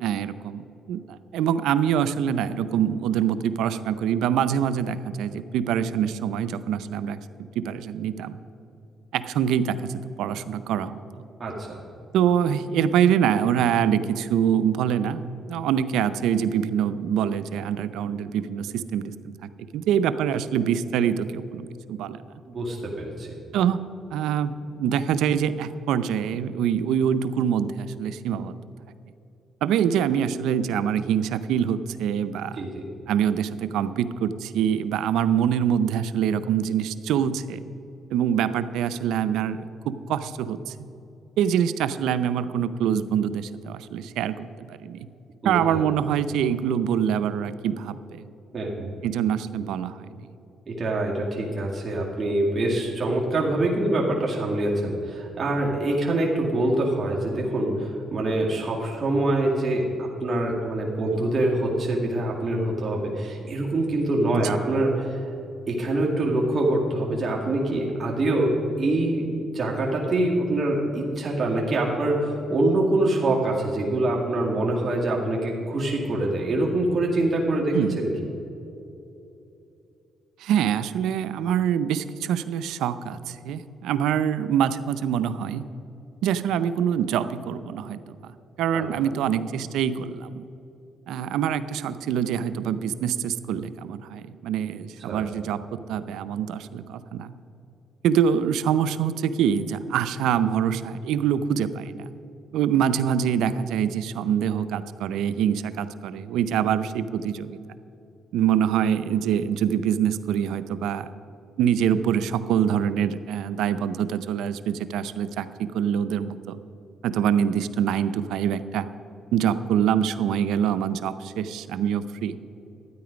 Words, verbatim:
হ্যাঁ, এরকম। আ এবং আমিও আসলে না এরকম ওদের মতোই পড়াশোনা করি বা মাঝে, মাঝে দেখা যায় যে প্রিপারেশন এর সময় যখন আসলে আমরা একসাথে প্রিপারেশন নিতাম, একসঙ্গেই দেখা যেত পড়াশোনা করা হতো। আচ্ছা। তো এর বাইরে না ওরা আর কিছু বলে না। আ অনেকে আছে যে বিভিন্ন বলে যে আন্ডারগ্রাউন্ড এর বিভিন্ন সিস্টেম-টিস্টেম থাকে। কিন্তু এই ব্যাপারে আসলে বিস্তারিত কেউ কোন কিছু বলে না। বুঝতে পেরেছি। তো আ দেখা যায় যে এক পর্যায়ে ওই ওই ওইটুকুর মধ্যে আসলে সীমাবদ্ধ থাকে। তবে এই যে আমি আসলে যে আমার হিংসা ফিল হচ্ছে বা জি, জি। আমি ওদের সাথে কম্পিট করছি বা আমার মনের মধ্যে আসলে এরকম জিনিস চলছে এবং ব্যাপারটায় আসলে আমার খুব কষ্ট হচ্ছে। এই জিনিসটা আসলে আমি আমার কোন ক্লোজ বন্ধুদের সাথেও আসলে শেয়ার করতে পারিনি। কারণ আমার বুঝতে মনে হয় যে এগুলো বললে আবার ওরা কি ভাববে? হ্যাঁ। এজন্য আসলে বলা হয়নি। এটা, এটা ঠিক আছে। আপনি বেশ চমৎকারভাবেই কিন্তু ব্যাপারটা সামলিয়েছেন। আর এইখানে একটু বলতে হয় যে দেখুন, মানে সবসময় যে আপনার মানে বন্ধুদের হচ্ছে বিধায় আপনার হতে হবে, এরকম কিন্তু নয়। জি। আপনার এখানেও একটু লক্ষ্য করতে হবে যে আপনি কি আদেও এই জায়গাটাতেই আপনার ইচ্ছাটা নাকি আপনার অন্য কোনো শখ আছে যেগুলো আপনার মনে হয় যে আপনাকে খুশি করে দেয়। এরকম করে চিন্তা করে হুম। দেখেছেন কি? হ্যাঁ, আসলে আমার বেশ কিছু আসলে শখ আছে। আমার মাঝে, মাঝে মনে হয় যে আসলে আমি কোন জবই করব না হয়তোবা। কারণ আমি আচ্ছা। তো অনেক চেষ্টাই করলাম। আ আমার একটা শখ ছিল যে হয়তোবা বিজনেস-টিস করলে কেমন হয়? মানে সবার আচ্ছা। যে জব করতে হবে এমন তো আসলে কথা না। কিন্তু সমস্যা হচ্ছে কি যে আশা ভরসা এগুলো খুঁজে পাই না। ও মাঝে, মাঝেই দেখা যায় যে সন্দেহ কাজ করে, হিংসা কাজ করে। ওই যে আবার সেই প্রতিযোগিতা। মনে হয় যে যদি বিজনেস করি হয়তোবা নিজের উপরে সকল ধরনের অ্যা দায়বদ্ধতা চলে আসবে যেটা আসলে চাকরি করলে ওদের মতো হয়তোবা নির্দিষ্ট নাইন to ফাইভ একটা জব করলাম, সময় গেল, আমার জব শেষ, আমিও ফ্রি।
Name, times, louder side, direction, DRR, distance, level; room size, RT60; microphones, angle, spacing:
voice 1, 0.0-7.2 7.6-8.4 9.1-10.9 12.1-19.3 19.7-22.2 23.5-23.8 24.1-28.6 29.6-32.6 33.1-37.6 38.1-40.7 41.4-44.5 44.8-45.1 45.4-48.3 49.0-50.3 64.3-64.6 77.7-78.0 80.4-85.6 86.2-88.3 88.6-90.4 91.1-97.3 98.0-102.1 102.5-107.6 108.3-111.1 111.6-116.6 117.0-118.9 119.3-122.4, right 8 dB, 85° right, 13 dB, 0.5 m, -25 dB
voice 2, 11.4-11.8 22.5-23.3 32.6-32.9 45.4-45.8 48.5-48.9 50.7-65.2 65.7-78.1 88.7-89.2 95.1-95.2, right 1 dB, 35° right, -3 dB, 2.1 m, -25 dB
12.5 x 9.5 x 5.1 m, 2.9 s
cardioid pair, 90°, 0 cm